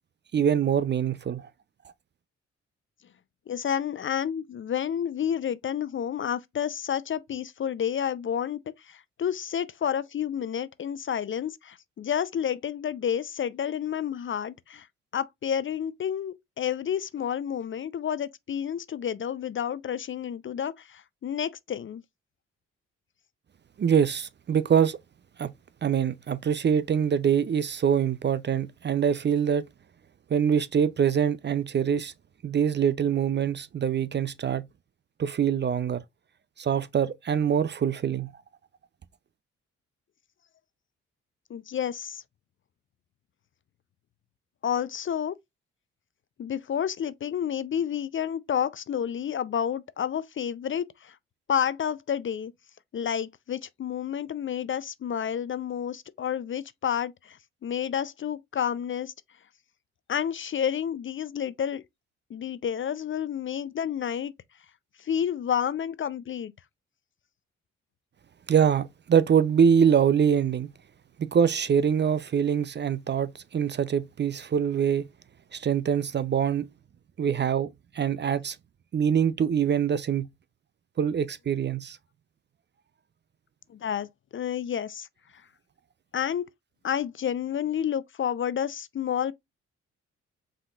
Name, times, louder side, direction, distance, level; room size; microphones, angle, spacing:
voice 1, 0.3-1.5 23.8-25.0 25.4-25.5 25.8-29.6 30.3-32.1 32.4-34.7 35.2-36.0 36.6-38.3 68.5-70.7 71.2-75.1 75.5-76.7 77.2-77.7 77.9-78.6 78.9-80.3 81.0-82.0, right 8 dB, 30° right, 0.5 m, -24 dB
voice 2, 3.5-14.9 15.1-22.0 41.5-42.2 44.6-45.4 46.4-51.2 51.5-52.5 52.9-57.4 57.6-59.1 60.1-61.8 62.3-64.3 65.0-66.5 83.7-84.1 84.3-85.1 85.3-85.4 86.1-86.5 86.8-89.3, left 9 dB, 35° left, 0.5 m, -30 dB
5.5 x 3.5 x 2.3 m
hypercardioid pair, 45°, 35 cm